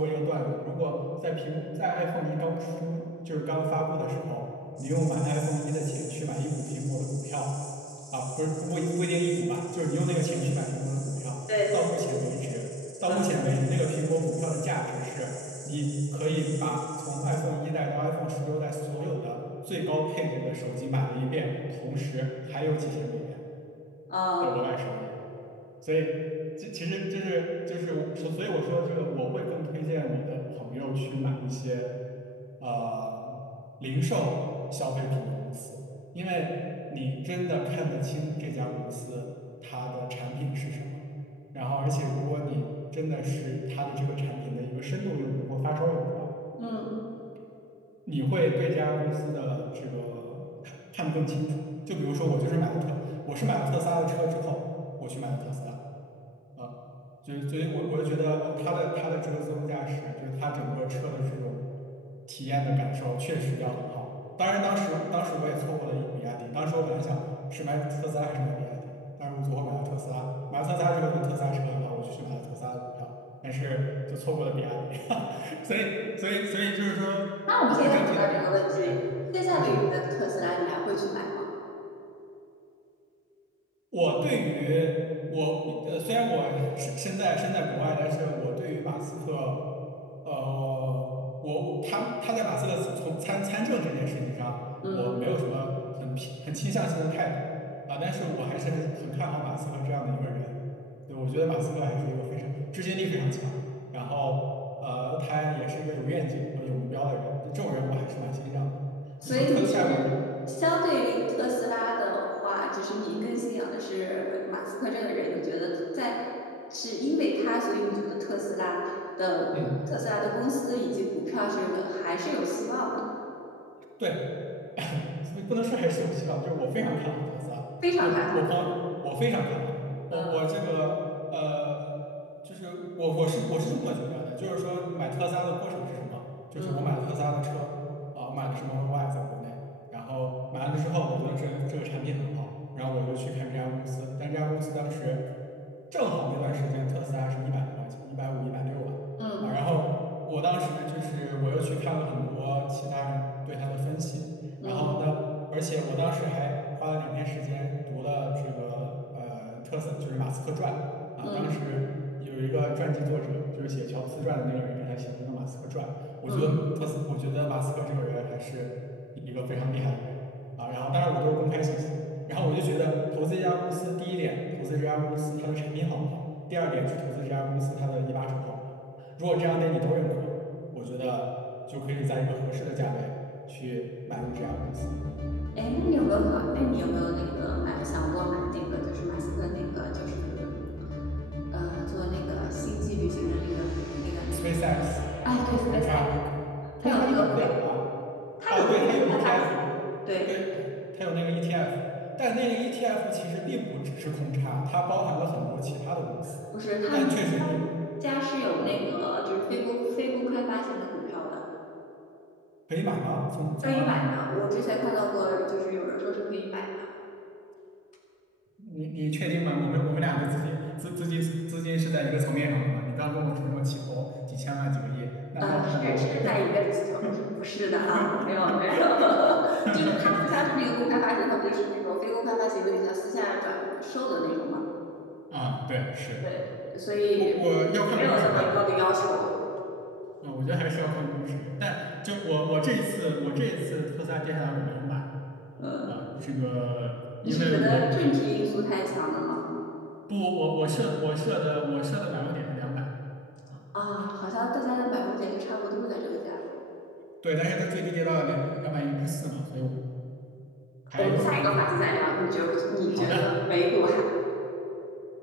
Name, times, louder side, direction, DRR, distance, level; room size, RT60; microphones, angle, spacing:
voice 1, 0.0-4.5 4.8-7.5 8.1-11.4 11.7-12.7 13.0-15.3 15.6-23.4 24.4-25.2 25.8-26.1 26.6-31.9 32.6-33.4 33.8-34.4 34.7-35.8 36.1-36.5 36.9-39.3 39.6-41.0 41.5-42.7 42.9-46.3 48.1-54.6 55.0-55.8 56.6-56.7 57.3-61.6 62.3-64.1 64.4-67.2 67.5-68.9 69.2-73.1 73.4-77.3 77.7-78.5 78.7-79.2 79.5-79.8 83.9-85.0 85.3-89.6 90.2-94.6 94.9-95.7 96.0-97.4 97.9-100.6 101.1-103.5 103.9-104.4 104.8-108.9 109.2-110.1 119.5-119.7 124.0-124.2 124.8-127.7 128.0-128.7 129.0-129.7 130.1-131.0 131.3-132.0 132.4-136.2 136.5-137.7 138.1-139.6 139.9-145.2 145.9-149.0 149.4-149.9 150.3-154.2 154.6-155.2 155.5-160.8 161.2-161.8 162.2-165.9 166.2-168.7 169.3-170.2 170.6-176.2 176.5-178.8 179.2-180.3 180.7-181.3 181.7-183.1 183.5-185.0 185.6-185.7 194.3-195.0 195.4-196.1 196.8-197.8 198.5-199.6 200.3-200.6 200.9-201.8 202.2-206.2 206.9-207.6 208.6-208.7 212.7-214.1 218.6-226.5 227.0-227.2 227.8-229.1 229.7-230.4 235.3-236.2 237.2-238.5 240.2-245.1 245.9-247.0 247.2-247.9 250.1-252.9 253.5-253.6 257.2-259.7 260.9-261.5 262.9-263.3, right 1 dB, 40° right, 1 dB, 1.6 m, -30 dB
sound 1, 4.8-17.4, right 1 dB, ahead, 2.6 m, -46 dB
voice 2, 24.1-24.5 46.5-46.9 77.5-78.9 79.3-81.5 94.8-95.1 109.2-110.0 110.5-116.3 116.7-119.5 119.9-123.1 127.8-128.4 130.1-130.4 136.6-136.7 149.2-149.4 154.6-154.8 161.2-161.5 166.3-166.4 185.6-190.5 191.5-193.7 194.0-194.5 195.2-196.1 196.6-197.5 198.4-199.5 200.1-200.3 206.5-207.1 207.4-207.6 208.0-211.4 213.6-216.9 225.4-234.6 236.2-236.5 236.7-237.4 237.9-239.4 245.6-245.9 247.2-249.5 253.7-256.6 261.0-264.0, equal, 40° left, -1 dB, 2.4 m, -28 dB
sound 2, 184.2-196.2, left 1 dB, 25° left, 2.3 m, -34 dB
11.5 x 11.5 x 7.7 m, 2.9 s
head